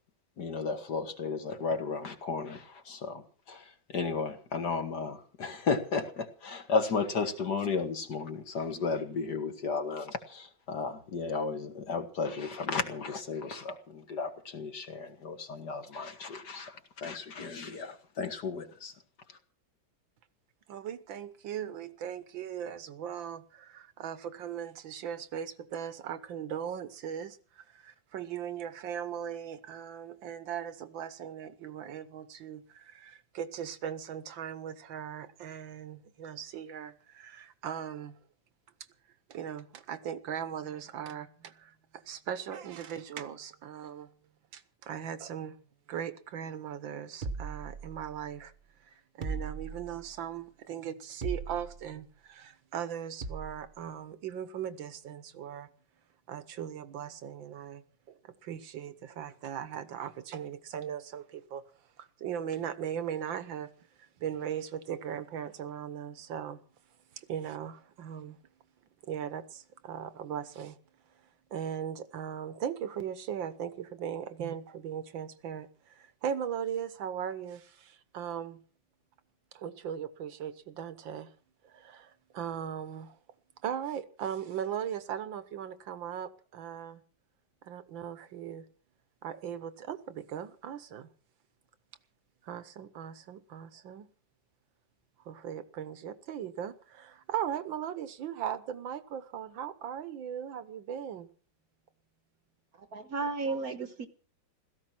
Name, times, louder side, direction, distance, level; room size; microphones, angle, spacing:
voice 1, 0.4-18.9, left 4 dB, 55° left, 2.4 m, -34 dB
voice 2, 20.7-38.2 39.3-41.7 42.1-44.1 44.5-45.6 45.9-48.5 48.9-55.7 56.3-57.8 58.2-61.6 62.0-63.7 64.2-66.6 67.2-68.4 69.0-70.8 71.5-78.6 79.6-81.3 81.6-83.2 83.6-87.0 87.6-88.6 89.2-91.1 92.4-94.1 95.3-101.3, right 9 dB, 75° right, 1.8 m, -38 dB
sound 1, 47.2-48.3 49.2-50.1 51.2-51.9 53.2-53.7, right 4 dB, 35° right, 0.9 m, -38 dB
voice 3, 102.8-104.1, right 3 dB, 55° right, 1.4 m, -34 dB
16.5 x 14.5 x 6.0 m
omnidirectional pair, 2.2 m